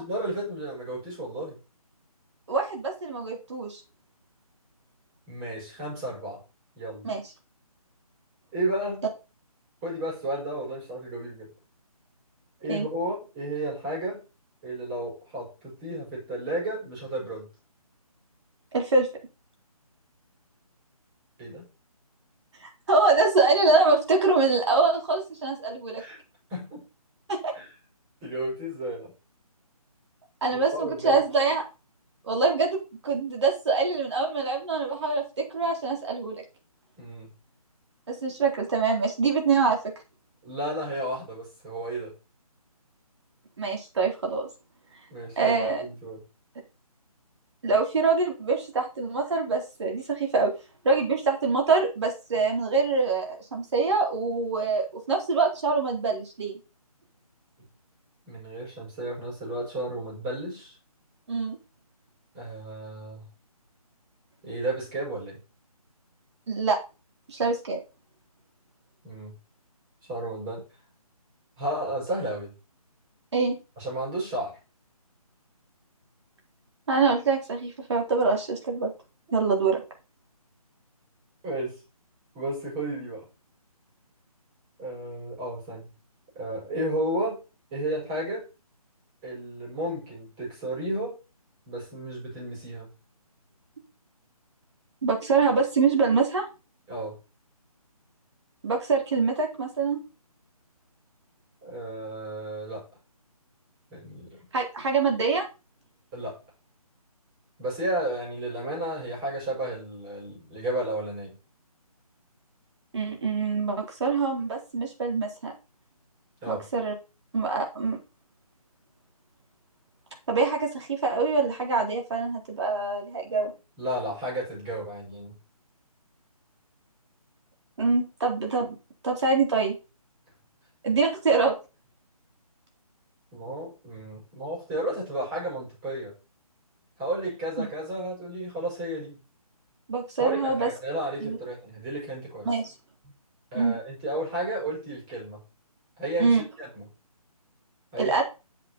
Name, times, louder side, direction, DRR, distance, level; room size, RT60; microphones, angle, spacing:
voice 1, 0.0-1.6 5.3-6.4 6.8-7.1 8.5-9.0 9.8-11.5 12.6-14.2 14.6-17.5 21.4-21.6 26.0-26.2 26.5-26.8 27.5-27.7 28.2-29.1 30.5-31.2 37.0-37.3 40.4-42.1 45.1-46.2 58.3-60.7 62.3-63.2 64.4-65.4 69.0-69.3 70.1-70.6 71.6-72.5 73.8-74.6 81.4-81.8 82.3-83.3 84.8-85.9 86.3-87.4 87.7-88.4 89.2-91.1 91.7-92.9 96.9-97.2 101.6-102.8 103.9-104.3 106.1-106.4 107.6-111.4 116.4-116.7 123.8-125.4 133.3-136.1 137.0-139.2 140.2-142.5 143.5-145.4 146.0-146.4 146.8-146.9 147.9-148.1, right 1 dB, 15° right, -4 dB, 6.1 m, -32 dB
voice 2, 2.5-3.8 7.0-7.2 12.7-12.9 18.7-19.1 22.6-26.0 27.3-27.5 30.4-31.6 32.2-32.8 33.0-36.4 38.1-39.8 43.6-44.5 45.4-45.8 47.6-50.5 50.8-56.6 61.3-61.6 66.5-66.8 67.3-67.8 73.3-73.5 76.9-78.9 79.3-79.8 95.0-96.4 98.6-100.0 104.5-105.5 112.9-115.5 116.5-116.9 117.3-118.0 120.3-123.5 127.8-128.8 129.0-129.8 130.8-131.5 137.6-137.7 139.9-140.7 141.2-141.4 142.5-142.7 143.5-143.8 146.2-146.5 148.0-148.2, right 4 dB, 45° right, 1 dB, 4.0 m, -24 dB
7.8 x 7.6 x 4.3 m, 0.30 s
figure-of-eight pair, 160°, 20 cm